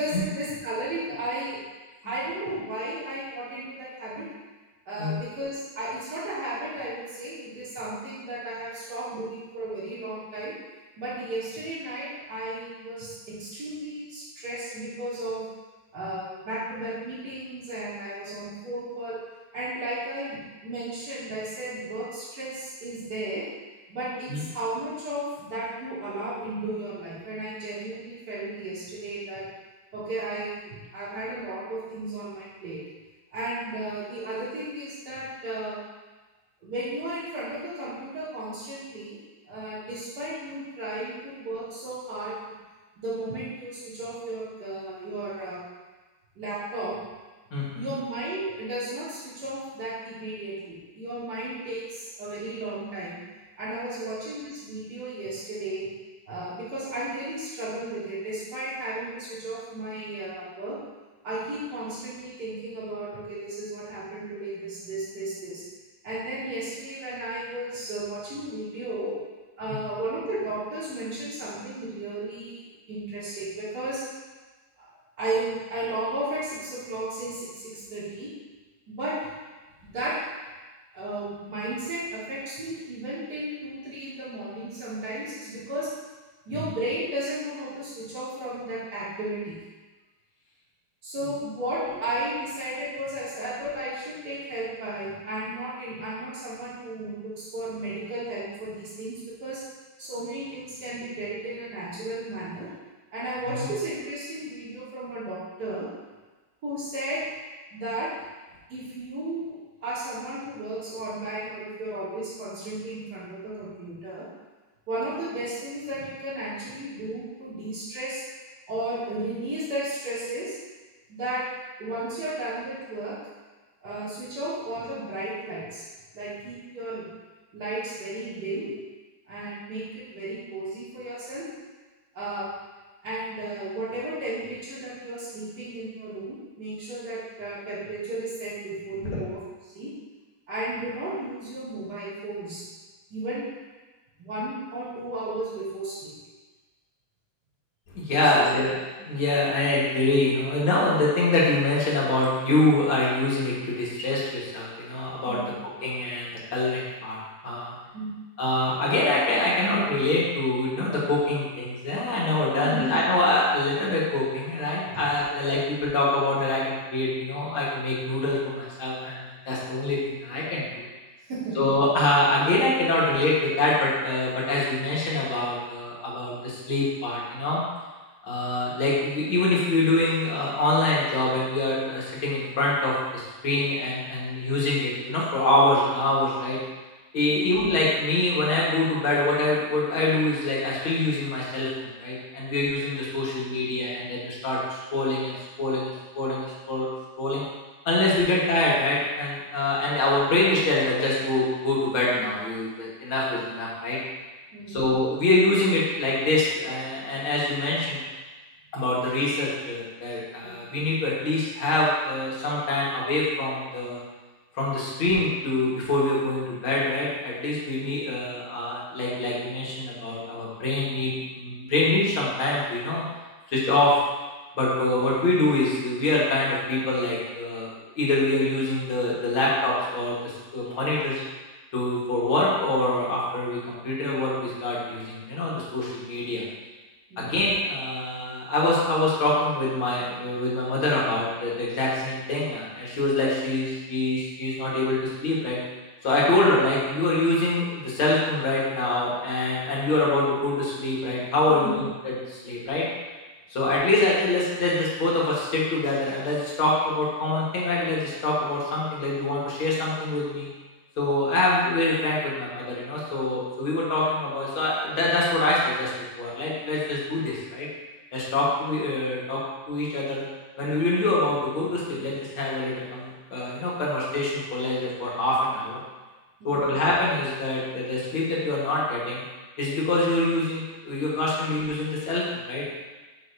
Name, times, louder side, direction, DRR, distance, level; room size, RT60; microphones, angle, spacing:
voice 1, 0.0-1.6 2.0-4.3 4.9-10.5 11.0-15.4 15.9-19.2 19.5-23.5 23.9-29.5 29.9-32.8 33.3-35.8 36.6-39.2 39.5-42.4 43.0-45.6 46.4-47.0 47.7-53.2 53.6-55.9 56.3-60.8 61.2-65.6 66.0-69.1 69.6-74.0 74.8-74.9 75.2-78.3 78.9-79.1 79.8-80.2 80.9-85.9 86.5-89.6 91.0-99.6 100.0-102.7 103.1-105.9 106.6-107.3 107.7-108.1 108.7-109.6 109.8-114.3 114.9-118.2 118.7-120.5 121.1-121.5 121.8-123.2 123.8-125.8 126.1-127.1 127.5-128.7 129.3-131.5 132.1-132.5 133.0-139.4 139.7-140.0 140.5-142.7 143.1-143.5 144.2-146.1 148.3-148.6 155.2-155.5 157.9-158.1 162.5-162.9 164.9-165.0 171.3-171.6 187.3-187.5 204.5-204.8 210.4-210.6 237.1-237.3 251.5-251.8 276.4-276.7, right 1 dB, 55° right, -10 dB, 2.8 m, -34 dB
voice 2, 47.5-47.9 69.0-69.2 69.7-69.8 91.8-92.0 103.5-103.7 147.9-148.7 149.1-155.4 155.8-157.7 158.4-170.8 171.6-177.6 178.2-186.6 187.1-196.9 197.2-197.4 197.9-204.0 204.7-208.0 208.7-214.0 214.5-223.0 223.5-223.9 224.5-227.7 228.0-231.2 231.7-236.4 237.2-245.6 246.0-252.9 253.5-260.5 261.0-267.7 268.1-269.4 269.7-270.2 270.6-275.8 276.4-279.2 279.6-282.6, left 2 dB, 90° left, -5 dB, 2.2 m, -25 dB
6.5 x 5.9 x 2.6 m, 1.2 s
omnidirectional pair, 2.2 m